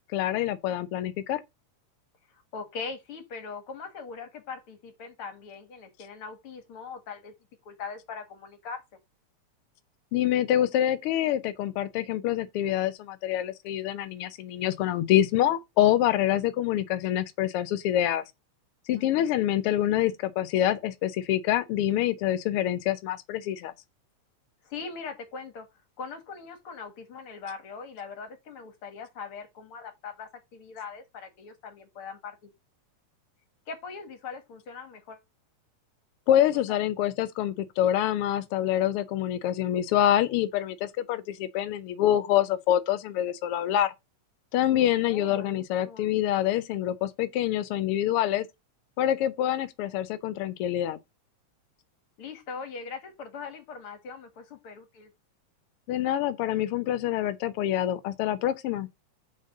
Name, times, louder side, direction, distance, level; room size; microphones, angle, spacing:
voice 1, 0.1-1.4 10.1-18.2 18.9-23.7 36.3-43.9 44.5-48.5 49.0-51.0 55.9-58.9, left 12 dB, 85° left, 1.2 m, -26 dB
voice 2, 2.3-7.3 7.7-8.8 19.0-19.3 24.6-25.7 26.0-32.5 33.7-35.2 45.0-46.1 52.2-55.1, left 5 dB, 50° left, 2.4 m, -41 dB
5.3 x 5.2 x 6.5 m
omnidirectional pair, 3.3 m